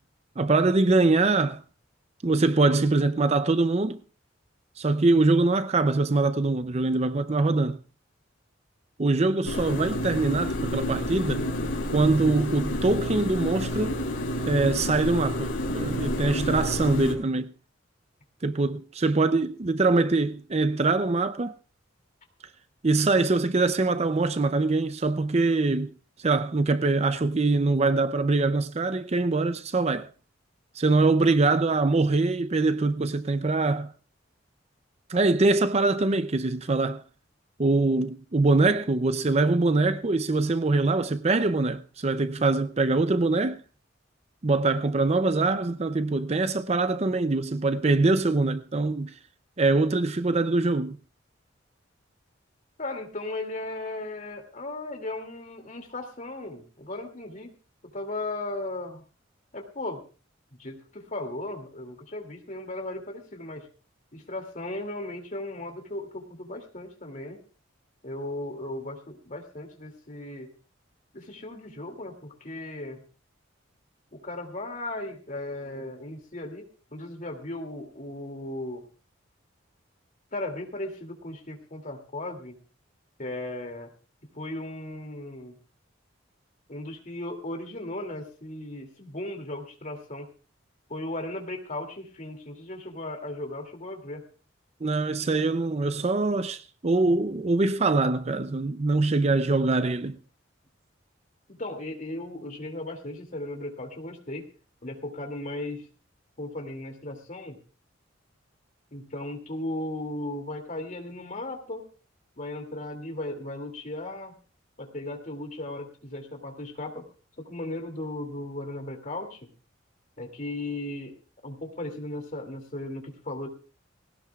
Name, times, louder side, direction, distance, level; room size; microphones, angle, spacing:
voice 1, 0.4-1.6 2.2-4.0 4.8-7.8 9.0-11.5 11.9-14.0 14.4-17.5 18.4-21.5 22.8-25.9 26.2-30.1 30.8-33.9 35.1-37.0 37.6-43.6 44.4-49.1 49.6-51.0 94.8-100.2, right 3 dB, 35° right, 0.6 m, -23 dB
sound 1, 9.4-17.1, left 1 dB, 85° left, 4.4 m, -29 dB
voice 2, 52.8-57.5 57.9-59.0 59.5-60.0 60.5-63.7 64.1-67.4 68.0-70.5 71.1-73.0 74.1-78.8 80.3-82.6 83.2-83.9 84.3-85.6 86.7-90.3 90.9-94.2 101.5-104.5 104.8-105.9 106.4-107.6 108.9-111.9 112.4-114.3 114.8-117.1 117.4-119.5 120.2-121.2 121.4-123.5, left 2 dB, 40° left, 2.6 m, -36 dB
19.5 x 17.5 x 2.4 m
head